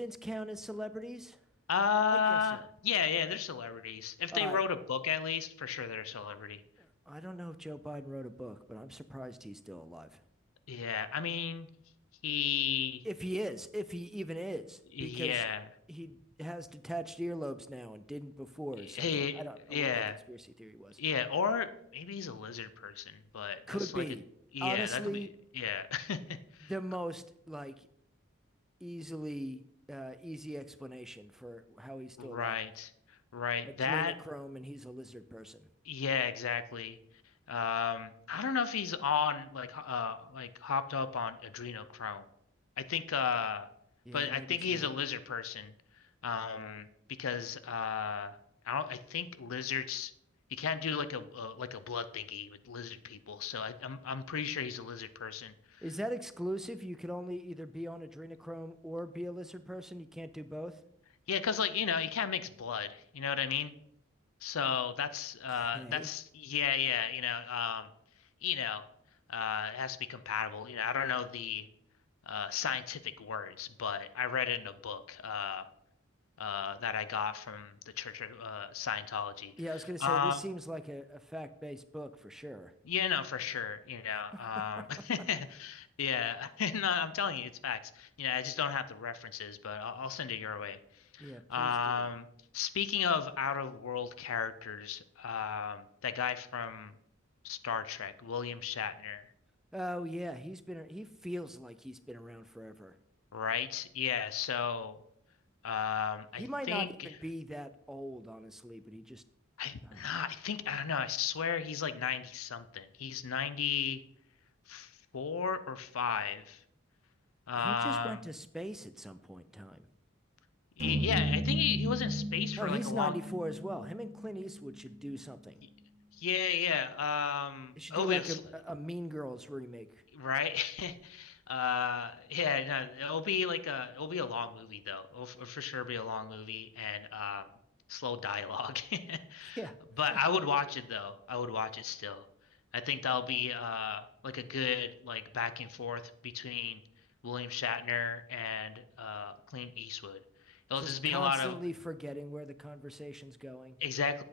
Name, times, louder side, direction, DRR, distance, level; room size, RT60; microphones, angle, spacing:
voice 1, 0.0-1.4 2.1-2.6 4.3-4.6 6.8-10.2 13.0-15.4 15.9-21.0 23.7-24.2 24.6-25.3 26.6-27.9 28.8-29.6 29.9-32.6 33.6-35.7 44.1-44.9 55.8-60.8 65.5-66.1 79.6-82.7 84.3-84.9 91.2-92.1 99.7-102.9 106.4-109.2 109.8-110.1 117.6-119.9 122.6-125.6 127.8-129.9 139.6-139.7 150.8-153.8, equal, ahead, 11 dB, 0.3 m, -41 dB
voice 2, 1.7-6.6 10.7-11.7 12.2-13.0 15.0-15.6 18.9-19.4 19.7-20.2 21.0-24.0 24.5-25.2 25.6-26.7 32.2-32.9 33.3-34.1 35.9-37.0 37.5-42.2 42.8-43.7 44.1-45.7 46.2-46.9 47.2-48.4 48.6-50.1 50.5-55.5 61.3-63.7 64.4-67.9 68.4-68.9 69.3-71.7 72.3-75.7 76.4-79.5 80.0-80.4 82.9-90.8 91.1-92.3 92.5-96.9 97.4-99.2 103.3-105.0 105.6-107.1 109.6-114.0 114.7-116.6 117.5-118.2 120.8-123.1 126.2-128.4 130.1-137.5 137.9-139.6 140.0-142.3 142.7-146.8 147.2-150.2 150.7-151.6 153.8-154.2, left 7 dB, 80° left, 14 dB, 0.6 m, -34 dB
sound 1, 120.8-125.1, right 1 dB, 30° right, 0.7 m, -35 dB
8.4 x 7.7 x 4.2 m, 0.74 s
head